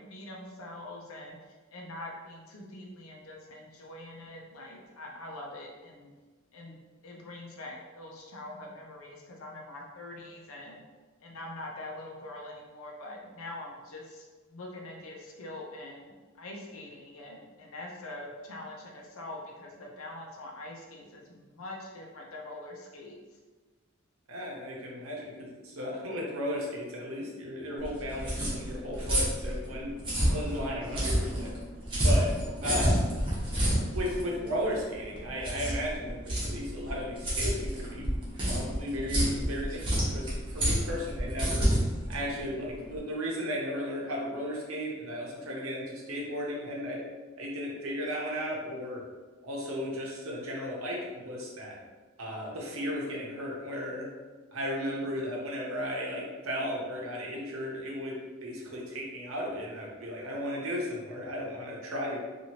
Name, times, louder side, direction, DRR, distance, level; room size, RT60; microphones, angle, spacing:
voice 1, 0.0-6.1 6.5-6.8 7.0-10.8 11.2-23.2 32.6-32.9 33.4-33.7, left 1 dB, 80° left, -1 dB, 0.6 m, -44 dB
voice 2, 24.3-29.9 30.3-31.5 32.0-32.3 32.6-33.0 33.9-38.1 38.3-41.7 42.1-47.0 47.4-49.0 49.4-51.8 52.2-54.1 54.5-58.2 58.4-62.2, equal, 80° right, -3 dB, 0.8 m, -35 dB
Pencil Sharpener, 27.8-43.0, right 1 dB, 25° right, 0.8 m, -29 dB
2.8 x 2.6 x 2.9 m, 1.3 s
head